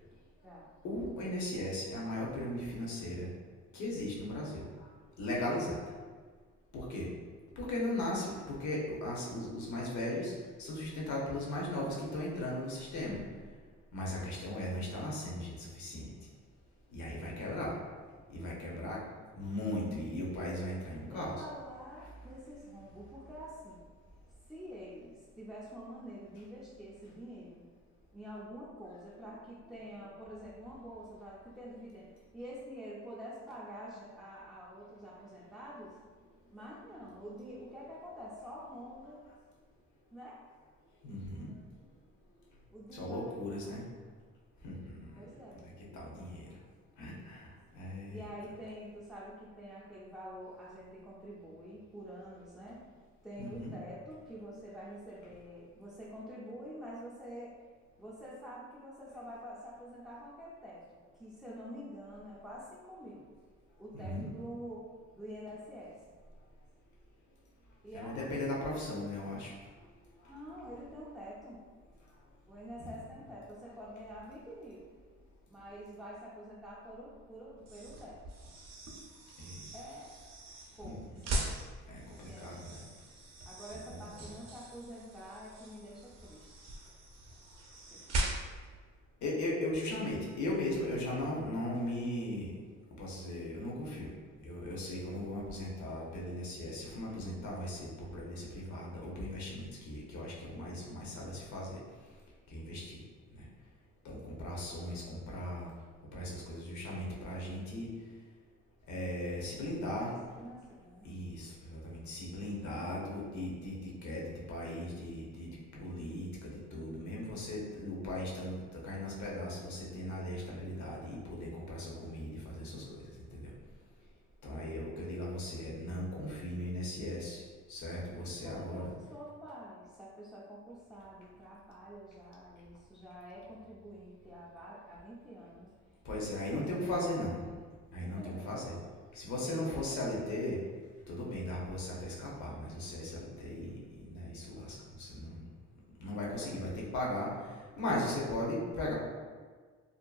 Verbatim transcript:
O I N S S é a maior pirâmide financeira que existe no Brasil, legalizada. Por quê? Porque não nasce, porque as, os, os mais velhos são sustentados pelos mais novos que estão entrando no sistema. Mas a questão é, não está nascendo gente suficiente. E aí vai quebrar. E vai quebrar muito. E o país vai entrar em caos. Porque assim, se eles tivessem uma maneira de investir esse dinheiro em alguma coisa, para que tenha, por exemplo, uma bolsa, para que tenha dividendo, e esse dinheiro pudesse pagar a, a outros aposentados, mas não, o, dia, o que é que acontece? Só ronca, né? Uhum. Só loucuras, né? Uhum. Pois é. Que tal o dinheiro? É. E aí tem, tu sabe que tem aquele valor, a gente contribui por anos, né? Tem uhum. o teto que você vai receber, você contribui, mas você, você sabe que você só vai se aposentar com aquele teto, que se eu não me engano é quase cinco mil, o teto uhum. do, do I N S S. E é, depende da profissão, né, eu acho. Não, ele tem um teto. O I N S S tem um teto. Você pode ganhar vinte mil, mas vai se aposentar por, por, pelo teto. É pouco. É complicado. É. Agora essa parte de não se aposentar é que me deixa triste. Eu, eu, eu justamente, eu mesmo, eu já não, não me, eu posso dizer, eu não confio. Eu, eu sei que eu não vou me aposentar pelo I N S S. Se eu for me aposentar, vai ser por previdência privada ou por investimentos, que, que eu acho que é o mais, mais sábio a se fazer, que é investir, né? Então, comprar ações, comprar, comprar essas coisas justamente para a gente é, se blindar. Isso, exatamente, se blindar de, de, de queda de país, de, de, de política, de tudo. Mesmo você, o país está tá caindo aos pedaços, você tem na lei a estabilidade e poder comprar sua comida e fazer suas coisas. Então aí o que eu digo a você é, não confie no I N S S, certo? Você agora... Se a pessoa é concursada e trabalha já, isso já é contribuinte há vinte anos. Pois é, aí não tem o que fazer não, aí não tem o que fazer. Se você não fosse C L T, tudo bem, dá pra você até escapar, mas você é C L T e, né, isso lasca, você não, não vai conseguir, vai ter que pagar, mas você pode pegar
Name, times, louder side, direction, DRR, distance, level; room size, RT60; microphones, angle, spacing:
voice 1, 0.8-3.3 3.7-4.9 5.2-5.8 6.7-7.1 7.6-10.3 10.6-13.2 13.9-16.1 16.9-17.8 18.3-19.0 19.4-21.4 41.0-41.5 42.9-43.9 44.6-46.5 47.0-48.2 53.4-53.8 63.9-64.3 67.9-69.5 70.2-70.3 72.8-72.9 79.4-79.7 80.8-81.5 81.9-82.8 83.9-84.3 89.2-92.5 93.0-94.1 94.4-101.8 102.5-103.0 103.3-103.5 104.0-105.7 106.1-107.9 108.9-110.1 111.0-123.5 124.4-127.4 127.7-128.9 136.0-137.4 137.9-138.7 139.1-140.6 141.1-145.4 146.0-148.9, left 1 dB, 70° left, -3 dB, 0.8 m, -38 dB
voice 2, 21.1-23.8 24.5-27.6 28.1-36.0 36.5-39.2 40.1-40.4 42.7-43.3 43.6-43.7 45.2-45.6 48.1-52.8 53.2-57.5 58.0-60.8 61.2-63.3 63.8-64.9 65.2-66.0 67.8-68.6 70.2-71.6 72.5-74.9 75.5-78.2 79.7-80.1 80.7-81.1 82.1-82.9 83.5-86.7 87.9-88.0 109.9-111.1 128.4-135.7 136.2-137.2 138.0-138.9 139.4-139.8 146.3-146.5, equal, ahead, -9 dB, 0.4 m, -47 dB
sound 1, 77.6-88.7, right 1 dB, 60° right, 0.6 m, -41 dB
2.7 x 2.3 x 2.2 m, 1.5 s
cardioid pair, 90°, 30 cm